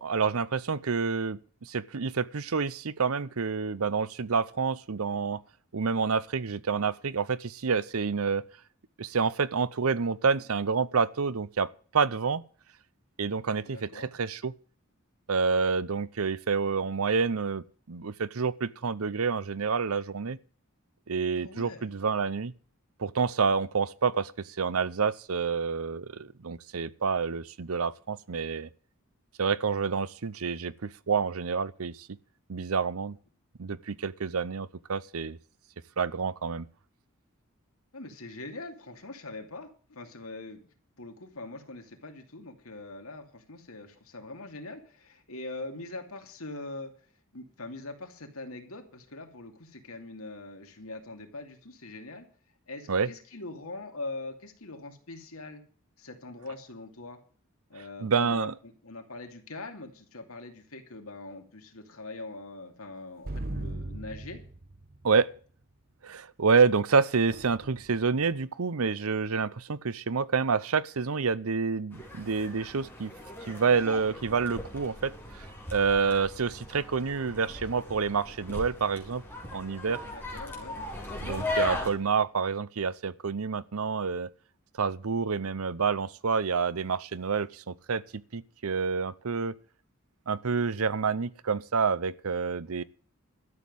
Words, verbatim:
Alors j'ai l'impression que c'est plus il fait plus chaud ici quand même que, bah, dans le sud de la France ou dans ou même en Afrique. J'étais en Afrique. En fait, ici, heu, c'est une, heu, c'est en fait entouré de montagnes, c'est un grand plateau, donc il y a pas de vent et donc en été, il fait très, très chaud. Heu, donc heu, il fait, heu, en moyenne, heu, il fait toujours plus de trente degrés en général la journée et toujours plus Ouais. de vingt la nuit. Pourtant ça on pense pas parce que c'est en Alsace, heu, donc c'est pas le sud de la France, mais c'est vrai quand je vais dans le sud, j'ai j'ai plus froid en général qu'ici, bizarrement. Depuis quelques années en tout cas, c'est c'est flagrant quand même. Ah, mais c'est génial, franchement, je savais pas. Enfin, c'est vrai, pour le coup, enfin, moi, je connaissais pas du tout. Donc euh, là, franchement, c'est, je trouve ça vraiment génial. Et euh, mis à part ce, enfin, mis à part cette anecdote, parce que là, pour le coup, c'est quand même une, euh, je m'y attendais pas du tout, c'est génial. Est-ce, qu'est-ce Ouais. qui le rend, euh, qu'est-ce qui le rend spécial, cet endroit, selon toi? Euh, on a, Ben on a parlé du calme, tu, tu as parlé du fait que, ben, on puisse le travailler, en, euh, enfin, en fait, le nager. ouais. Ouais, donc ça, c'est c'est un truc saisonnier du coup, mais je j'ai l'impression que chez moi quand même à chaque saison, il y a des des des choses qui qui valent, qui valent le coup en fait. Heu, c'est aussi très connu vers chez moi pour les marchés de Noël par exemple, en hiver. Donc il y a Colmar par exemple qui est assez connu maintenant, heu, Strasbourg et même Bâle en soi, il y a des marchés de Noël qui sont très typiques, heu, un peu un peu germaniques comme ça avec, heu, des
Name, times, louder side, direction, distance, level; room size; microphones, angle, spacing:
voice 1, 0.0-5.4 5.7-8.4 9.0-12.4 13.2-14.5 15.3-20.4 21.1-22.5 23.0-28.7 29.4-32.2 32.5-33.2 33.6-35.4 36.0-36.7 52.9-53.1 58.0-58.5 65.0-65.3 66.0-73.1 73.5-79.2 79.5-80.0 81.2-84.3 84.8-89.5 90.3-92.8, right 5 dB, 85° right, 0.7 m, -28 dB
voice 2, 13.6-14.1 21.3-21.9 37.9-40.6 41.0-46.9 47.3-52.3 52.7-55.6 56.0-57.2 57.7-58.5 58.8-64.4 80.0-80.9, left 2 dB, 80° left, 2.7 m, -42 dB
sound 1, 63.3-65.0 67.3-68.2, right 1 dB, 45° right, 0.8 m, -38 dB
sound 2, 71.9-81.9, left 2 dB, 10° left, 4.4 m, -38 dB
12.5 x 7.4 x 7.9 m
head